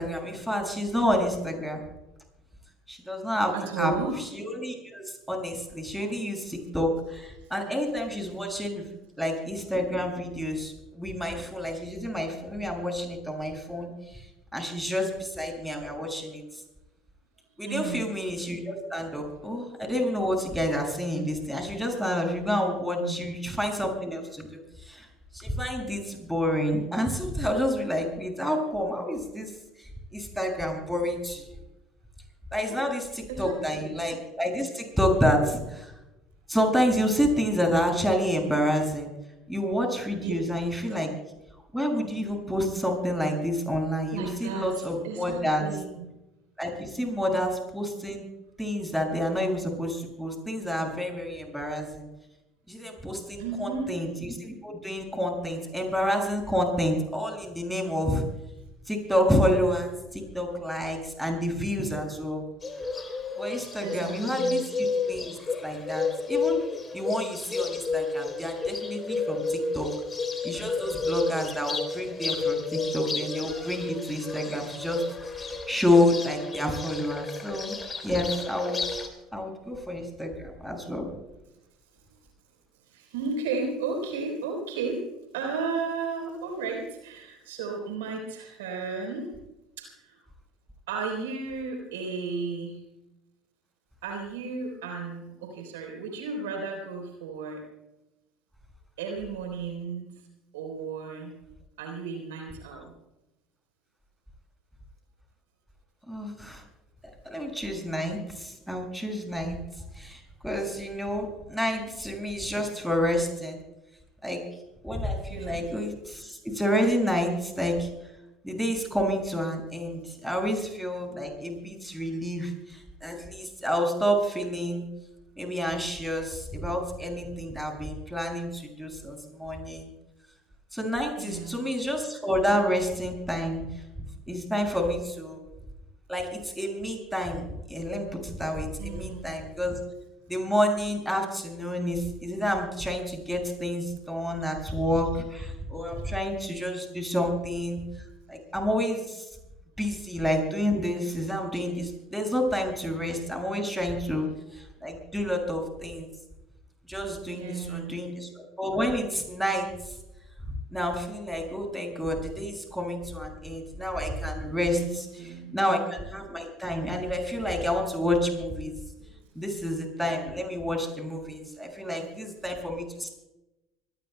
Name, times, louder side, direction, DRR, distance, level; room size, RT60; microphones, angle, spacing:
voice 1, 0.0-1.8 2.9-3.9 4.3-8.9 9.2-14.2 14.5-16.4 17.6-25.1 25.3-29.5 29.8-31.4 32.5-35.9 36.5-39.1 39.5-41.1 41.7-45.7 46.6-48.3 48.6-52.1 52.7-58.2 58.9-62.4 63.4-65.3 65.6-66.6 66.9-69.9 70.4-75.1 75.4-77.8 78.0-78.8 79.3-81.0 106.1-106.6 107.2-109.6 110.0-113.6 114.2-114.4 114.8-117.9 118.4-124.9 125.4-129.9 130.7-133.6 134.3-135.4 136.1-139.7 140.3-147.8 148.3-149.3 149.8-156.1 156.9-159.9 160.7-168.7 169.3-173.1, equal, ahead, 3 dB, 6.6 m, -29 dB
voice 2, 3.5-4.2 17.6-18.1 23.0-23.3 32.7-32.8 33.3-34.0 40.2-40.3 44.1-46.1 47.2-47.4 53.4-54.0 63.8-64.7 82.9-85.1 85.3-89.3 89.8-90.2 90.9-92.8 94.0-97.6 99.0-100.1 100.5-101.4 101.8-102.9 111.7-111.8 115.3-115.7 131.2-131.6 138.8-139.3 144.5-144.6 157.3-158.0 164.7-165.5 169.0-169.1, right 4 dB, 75° right, 2 dB, 3.8 m, -34 dB
Bird, 62.6-79.1, left 4 dB, 25° left, 3.4 m, -31 dB
26.0 x 19.5 x 2.2 m, 0.94 s
hypercardioid pair, 70°, 0 cm